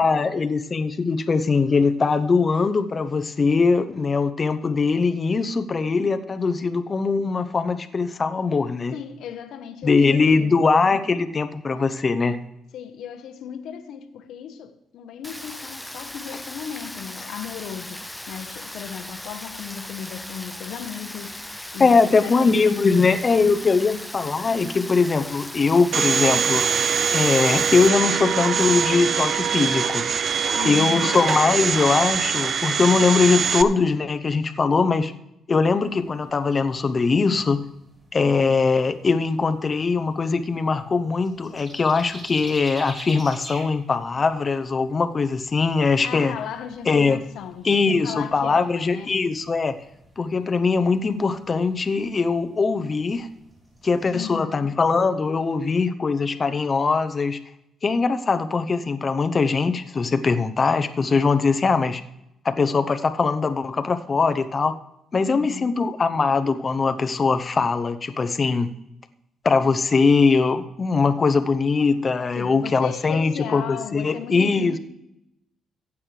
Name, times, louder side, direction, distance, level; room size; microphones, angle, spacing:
voice 1, 0.0-8.9 9.8-12.4 21.8-26.7 27.1-30.1 30.6-35.1 35.5-37.6 38.1-46.3 46.9-47.2 47.6-49.7 50.2-53.3 53.8-57.4 57.8-62.0 62.4-64.8 65.1-68.7 69.4-74.8, left 4 dB, 35° left, 0.8 m, -21 dB
voice 2, 8.9-10.6 12.7-23.1 30.5-31.2 46.0-49.3 54.1-54.9 65.2-65.9 72.3-74.8, left 8 dB, 80° left, 1.0 m, -36 dB
Rain, 15.2-27.9, left 1 dB, 5° left, 0.5 m, -38 dB
Domestic sounds home sounds, 25.9-33.6, right 7 dB, 55° right, 0.5 m, -23 dB
sound 1, 35.8-54.3, right 1 dB, 25° right, 3.2 m, -48 dB
15.0 x 8.5 x 3.3 m
cardioid pair, 90°, 0 cm